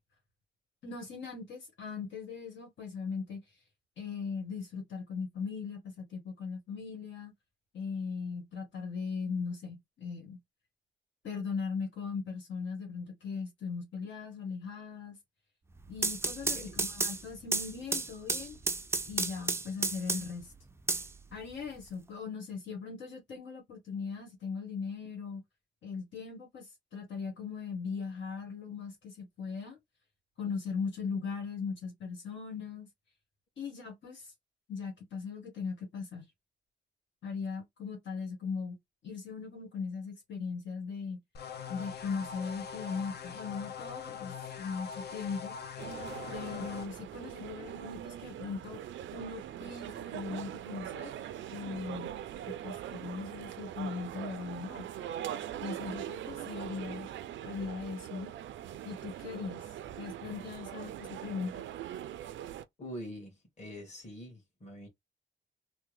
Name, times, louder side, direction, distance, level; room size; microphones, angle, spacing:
voice 1, 0.8-3.4 4.0-7.3 7.7-10.4 11.2-15.2 15.9-18.6 19.1-20.5 21.3-25.4 25.8-29.8 30.4-32.9 33.6-34.3 34.7-36.3 37.2-38.8 39.0-41.2 41.7-45.5 46.3-48.8 49.1-51.1 51.5-52.2 52.5-54.8 55.6-57.1 57.4-58.3 58.8-59.6 60.0-61.6, left 5 dB, 75° left, 1.5 m, -39 dB
sound 1, 15.8-20.4 20.9-21.8, right 3 dB, 15° right, 0.3 m, -33 dB
sound 2, 41.3-46.9, left 7 dB, 60° left, 0.5 m, -42 dB
sound 3, 45.8-62.6, right 11 dB, 85° right, 0.4 m, -42 dB
voice 2, 62.8-64.9, equal, 35° left, 1.8 m, -45 dB
3.5 x 2.1 x 3.1 m
wide cardioid pair, 135°, 19 cm